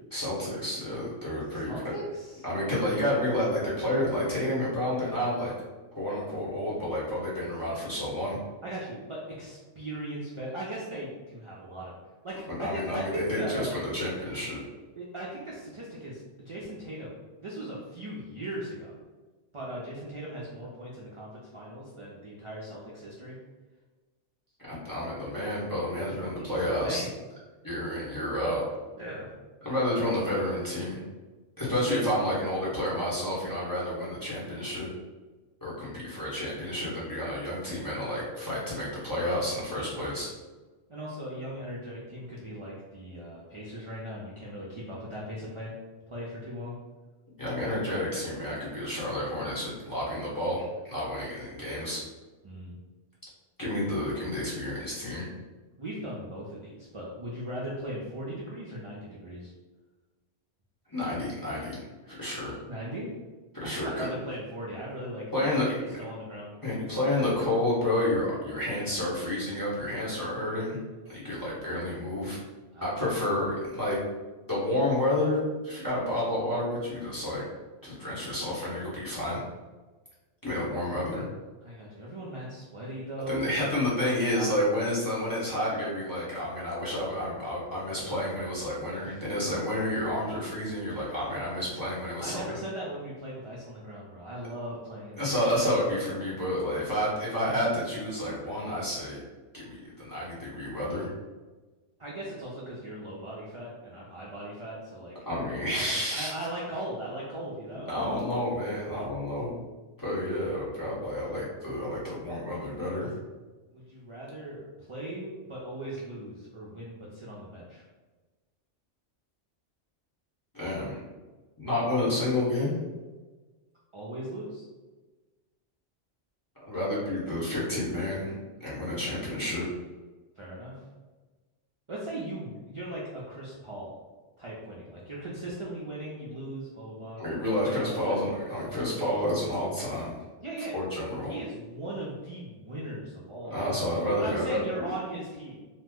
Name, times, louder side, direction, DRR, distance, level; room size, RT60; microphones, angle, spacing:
voice 1, 0.1-1.9 2.4-5.5 6.0-8.4 12.5-14.6 24.7-27.0 27.6-28.6 29.6-31.0 31.6-34.9 35.6-40.3 47.4-52.0 53.6-55.3 60.9-62.6 63.5-64.1 65.3-65.8 66.6-70.8 71.1-72.4 72.8-74.0 74.5-77.4 77.8-79.4 80.4-81.3 83.3-92.6 95.2-99.2 99.5-101.1 105.3-106.3 107.9-109.5 110.0-113.1 120.5-121.0 121.6-122.8 126.6-128.3 128.6-129.7 137.2-140.2 140.7-141.3 143.5-144.9, left 1 dB, 20° left, -8 dB, 0.8 m, -30 dB
voice 2, 1.6-2.4 8.6-11.9 12.2-13.8 14.9-18.9 19.5-23.4 26.1-27.1 29.0-29.3 39.8-40.3 40.9-45.7 46.1-46.8 52.4-52.8 55.8-59.5 62.6-63.1 63.6-65.7 66.0-66.5 72.7-73.0 81.6-83.6 84.0-84.6 92.2-95.3 102.0-105.1 105.7-108.4 113.7-117.8 123.9-124.7 130.4-130.8 131.9-133.9 134.4-137.2 137.6-138.2 140.4-140.8 141.3-143.8 144.2-145.7, right 1 dB, 40° right, -6 dB, 0.4 m, -38 dB
3.0 x 2.0 x 3.4 m, 1.2 s
omnidirectional pair, 1.2 m